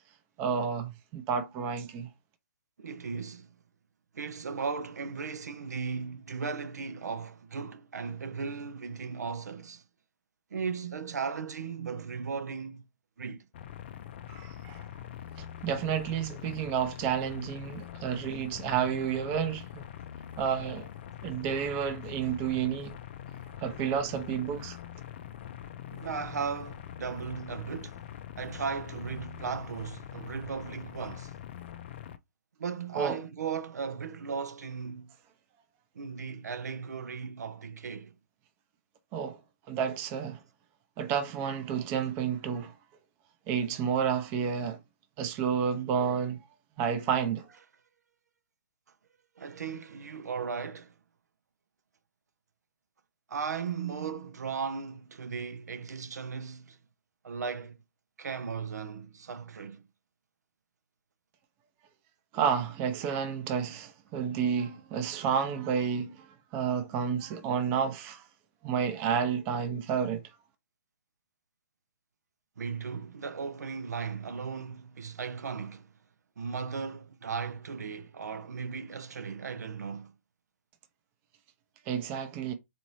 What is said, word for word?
uh, thought provoking. It is. It's about embracing the duality of good and evil within ourselves. It's a challenging but rewarding read. Definitely, speaking of challenging uh, reads, have you ever uh, delivered into any uh, philosophy books? I have doubled a bit. I tried to read Plato's Republic once, but I Oh, got a bit lost in, in the allegory of the cave. oh, that's uh, a tough one to jump into. It's more of a, a slower burn, I find. I think you are right. I'm more drawn to the existentialists like Camus and Sartre. Ah, excellent choice. The uh, Strong by uh, comes one of my all-time favorite. Me too. The opening line alone is iconic. Mother died today, or maybe yesterday, I don't know. Exactly.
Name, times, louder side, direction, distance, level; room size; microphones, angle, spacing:
voice 1, 0.4-2.1 14.3-14.8 15.4-19.9 20.4-20.9 21.2-23.0 23.6-24.8 32.9-33.2 39.1-39.4 39.7-40.4 41.0-42.7 43.5-44.8 45.2-46.4 46.8-47.5 62.3-66.3 66.5-68.2 68.6-70.2 81.9-82.5, right 7 dB, 25° right, 0.6 m, -30 dB
voice 2, 2.8-3.6 4.1-9.8 10.5-12.8 13.2-13.5 25.9-28.0 28.4-31.4 32.6-35.1 36.0-38.2 49.4-50.9 53.3-56.8 57.2-57.8 58.2-59.9 72.6-75.9 76.4-80.2, right 5 dB, 85° right, 0.4 m, -36 dB
sound 1, 13.5-32.2, left 10 dB, 40° left, 0.4 m, -44 dB
4.1 x 2.6 x 3.0 m
hypercardioid pair, 150°, 9 cm